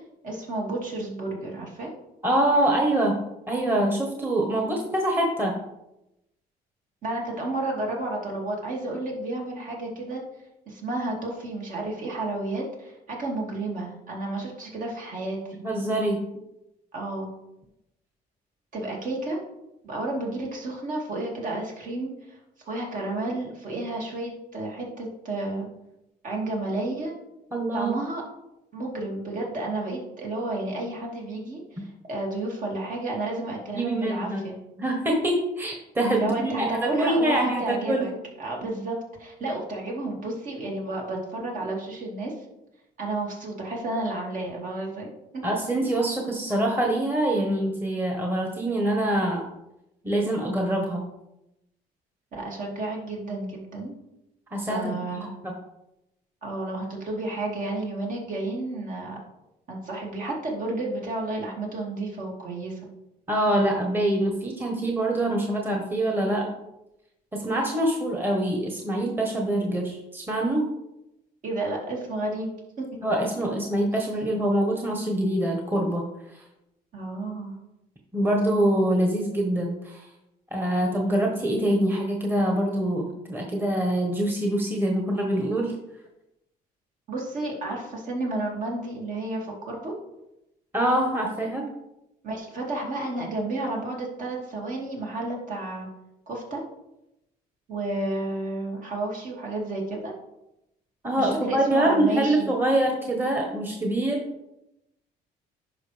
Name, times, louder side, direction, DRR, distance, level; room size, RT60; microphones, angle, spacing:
voice 1, 0.2-1.9 7.0-10.2 10.7-15.6 16.9-17.4 18.7-19.4 19.8-22.4 22.7-25.7 26.2-27.1 27.7-28.2 28.7-34.6 36.1-38.1 38.4-42.3 43.0-45.4 52.3-54.0 54.7-55.3 56.4-59.2 59.7-62.9 71.4-72.5 72.9-73.0 76.9-77.5 87.1-89.9 92.2-95.9 96.3-96.6 97.7-100.1 101.2-102.5, right 2 dB, 50° right, -1 dB, 2.4 m, -31 dB
voice 2, 2.2-5.6 15.6-16.2 27.5-28.0 33.7-34.4 34.8-38.0 45.4-49.4 50.0-51.1 54.5-55.0 55.4-55.5 63.3-66.6 67.3-70.7 73.0-76.1 76.3-76.4 78.1-80.1 80.5-85.7 90.7-91.6 101.0-104.2, right 1 dB, 10° right, 0 dB, 1.4 m, -25 dB
10.5 x 5.3 x 3.4 m, 0.88 s
cardioid pair, 110°, 17 cm